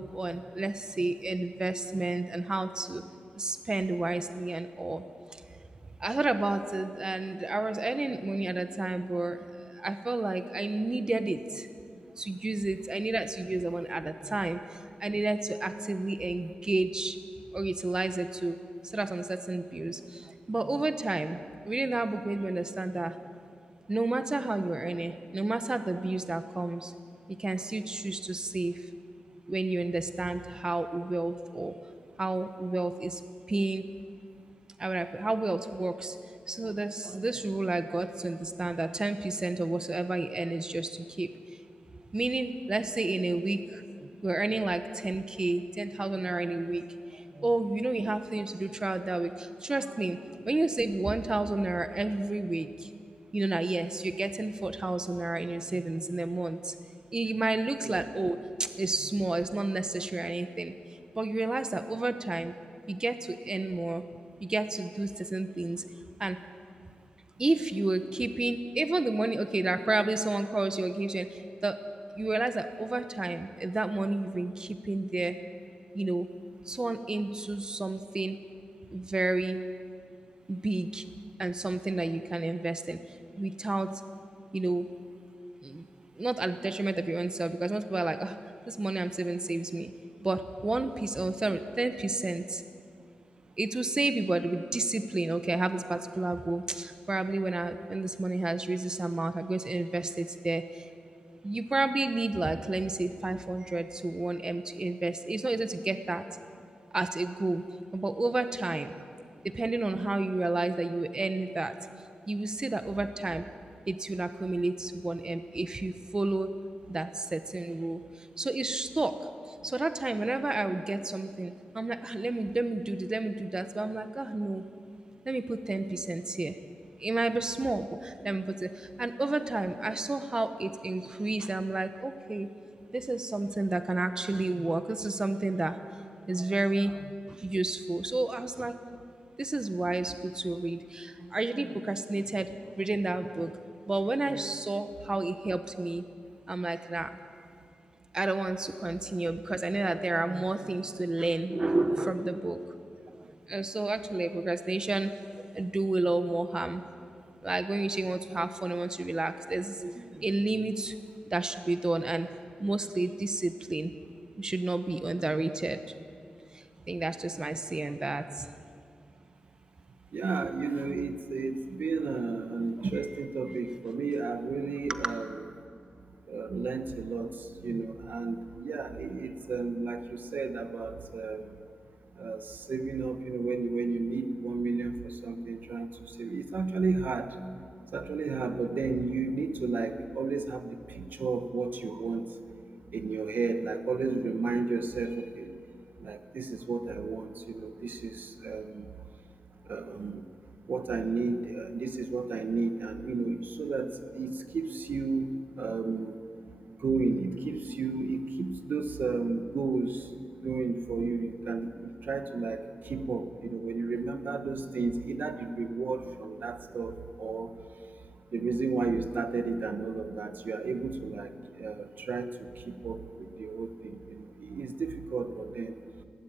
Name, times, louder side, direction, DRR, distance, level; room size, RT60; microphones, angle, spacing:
voice 1, 0.0-3.0 3.3-5.0 5.3-5.4 6.0-11.7 11.9-17.2 17.5-18.6 18.8-23.2 23.9-26.9 27.4-28.9 29.5-31.7 32.2-33.2 33.5-33.9 34.8-36.2 36.5-41.3 42.1-52.9 53.3-56.7 57.1-60.7 61.1-62.5 62.9-64.1 64.4-65.8 66.2-66.4 67.4-71.8 72.1-75.4 75.9-76.3 76.6-78.4 78.9-79.6 80.5-81.0 81.4-84.0 84.5-84.9 85.6-85.8 86.1-88.4 88.7-89.9 90.2-92.6 93.6-100.9 101.4-106.3 106.9-108.9 109.4-111.8 112.3-113.4 113.9-116.5 116.9-124.7 125.2-126.6 127.0-132.5 132.9-135.8 136.3-139.0 139.4-143.6 143.9-146.0 146.5-147.2 148.1-152.6 153.1-156.8 157.4-160.9 161.3-162.3 162.6-163.9 164.4-165.8 166.5-168.5 172.9-173.1 173.5-173.6, right 2 dB, 25° right, 10 dB, 0.8 m, -31 dB
voice 2, 170.1-175.4 176.3-177.3 177.6-181.5 182.2-185.9 186.2-187.3 187.9-192.2 192.9-195.5 196.0-198.9 199.7-200.3 200.7-206.2 206.8-210.0 210.4-217.5 218.3-221.3 221.6-225.8, right 4 dB, 75° right, 9 dB, 1.2 m, -33 dB
20.5 x 17.5 x 8.8 m, 2.4 s
wide cardioid pair, 160°, 3 cm